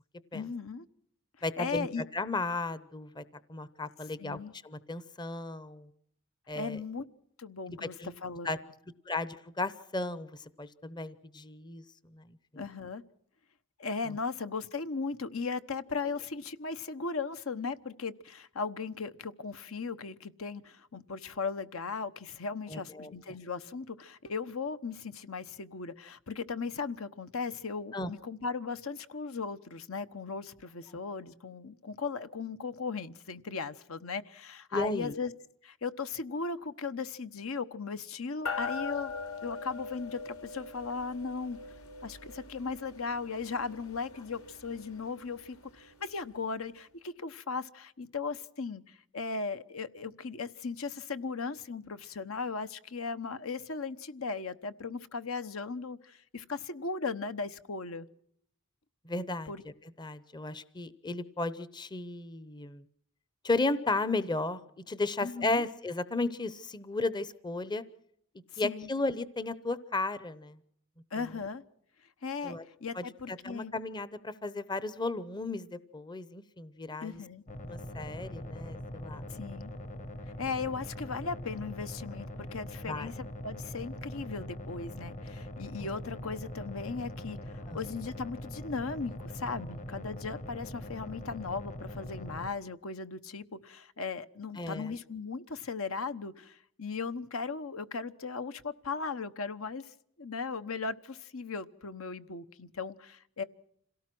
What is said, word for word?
Porque pensa, Uhum. vai estar bem É, e diagramado, vai estar com uma capa legal que Sim. chama atenção, É eh, muito bom o ele que vai você te está ajudar a falando. te estruturar a divulgação, você pode também pedir isso, né, enfim. Aham. É, Então nossa, gostei muito, e até para eu sentir mais segurança, né, porque alguém que que eu confio, que que tem um portfólio legal, que s realmente as É. entende do assunto, eu vou me sentir mais segura. Porque também sabe o que acontece? Eu Hã. me comparo bastante com os outros, né, com outros professores, com com cole com "concorrentes", entre aspas, né. E Aí, às aí? vezes, eu estou segura com o que eu decidi ou com o meu estilo, aí eu eu acabo vendo de outra pessoa e falo: "Ah, não, acho que isso aqui é mais legal", e aí já abre um leque de opções de novo e eu fico: "Mas e agora? E o que que eu faço?". Então, assim, eh, eu eu queria sentir essa segurança em um profissional, eu acho que é uma excelente ideia, até para eu não ficar viajando e ficar segura, né, da escolha. Por Verdade, é verdade. Eu acho que ele pode te te orientar melhor e te deixar s é, Uhum. exatamente isso, segura da escolha e que Sim. aquilo ali tem a tua cara, né. Então, Aham. eu É, acho que e até pode ser até uma porque caminhada para fazer vários volumes depois, enfim, virar isso Aham. uma série, né, sei lá. Sim. É, eu acho que vale a pena o investimento, porque a Vale. diferença pode ser incrível depois, né. E e outra coisa também é que Hã. hoje em dia está muito dinâmico, sabe. Cada dia aparece uma ferramenta nova para fazer imagem ou coisa do tipo, eh, num está num É. ritmo muito acelerado, e eu não quero eu quero ter a última palavra, eu quero mais, né, o melhor possível para o meu e-book. Então, eh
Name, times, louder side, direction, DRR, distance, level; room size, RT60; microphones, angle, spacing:
voice 1, 0.3-0.8 1.6-2.0 4.2-4.5 6.5-7.0 7.4-8.5 12.5-13.0 13.8-35.3 35.6-39.1 39.4-41.6 42.0-58.1 59.5-59.6 65.2-65.6 68.5-68.9 71.1-71.6 72.2-73.7 77.0-77.4 79.3-79.7 80.4-99.9 100.2-103.4, left 4 dB, 70° left, 11 dB, 1.1 m, -37 dB
voice 2, 1.4-3.2 3.5-5.9 6.5-6.8 7.7-8.1 8.4-8.6 9.1-11.8 12.1-12.2 14.1-14.2 16.0-16.1 22.7-23.1 27.9-28.1 34.7-35.1 59.0-59.5 60.0-62.8 63.4-64.6 64.9-67.8 68.6-70.6 71.2-71.3 72.4-72.6 72.9-77.2 77.7-79.2 82.9-83.1 87.7-87.8 94.6-94.9, left 2 dB, 20° left, 15 dB, 0.8 m, -34 dB
sound 1, 38.5-46.1, left 4 dB, 85° left, 3.8 m, -42 dB
sound 2, 77.5-92.5, left 1 dB, 35° left, 1.2 m, -42 dB
27.0 x 17.5 x 6.1 m, 0.69 s
head